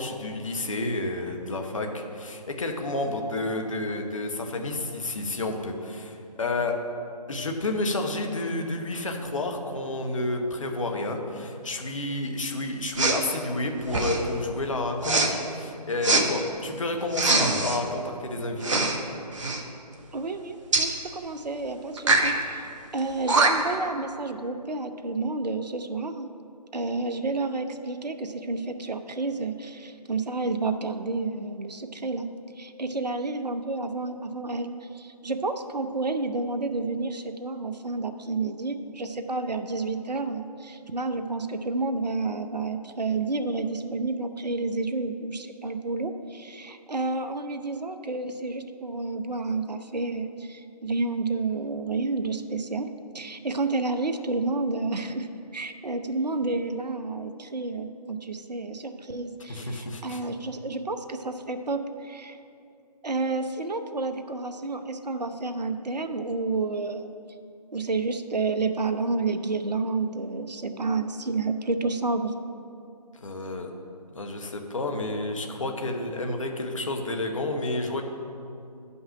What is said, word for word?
du lycée, euh, de la fac, et quelques membres de, de- de sa famille, si, si- si on peut. Euh, je peux me charger de, de lui faire croire qu'on ne prévoit rien. Je suis, je suis, je suis assez doué pour, euh, pour jouer la comédie. Et toi, tu peux recommencer à contacter les invités. Oui, oui, oui, je peux commencer, il n'y a pas de souci. Euh, j'ai envoyé un message groupé à tout le monde euh, ce soir. Euh, je vais leur expliquer que c'est une fête surprise, euh, comme ça ils doivent garder euh, le secret là, et qu'il arrive un peu avant, avant elle. Je pense qu'on pourrait lui demander de venir chez toi en fin d'après-midi, je sais pas, vers dix-huit heures. Là, je pense que tout le monde va, va être euh, libre et disponible après les études ou je sais pas, le boulot. Euh, en lui disant que c'est juste pour euh, boire un café, rien de, rien de spécial. Et quand elle arrive, tout le monde, euh, euh, tout le monde est là, écrit, euh, comme tu sais, surprise. Euh, je, je pense que ça serait top. Euh, sinon, pour la décoration, est-ce qu'on va faire un thème ou, euh, ou c'est juste euh, les ballons, les guirlandes, euh, je sais pas, un style euh, plutôt sobre? Euh, ben, je sais pas, mais je crois qu'elle aimerait quelque chose d'élégant, mais joyeux.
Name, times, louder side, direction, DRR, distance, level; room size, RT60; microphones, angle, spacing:
voice 1, 0.0-6.8 7.3-18.8 59.5-60.2 73.1-73.7 74.1-78.0, left 2 dB, 50° left, 4 dB, 1.1 m, -30 dB
Respiratory sounds, 13.0-13.2 13.9-14.3 15.0-15.3 16.0-16.3 17.1-17.8 18.6-19.0 19.3-19.6 20.7-20.9 22.0-22.3 23.0-23.1 23.3-23.8, right 3 dB, 45° right, 1.0 m, -23 dB
voice 2, 20.1-22.6 22.9-26.3 26.7-32.3 32.6-52.9 53.1-55.3 55.5-62.4 63.0-67.1 67.7-72.3, right 3 dB, 75° right, 8 dB, 0.7 m, -30 dB
9.6 x 5.6 x 5.7 m, 2.5 s
figure-of-eight pair, 155°, 21 cm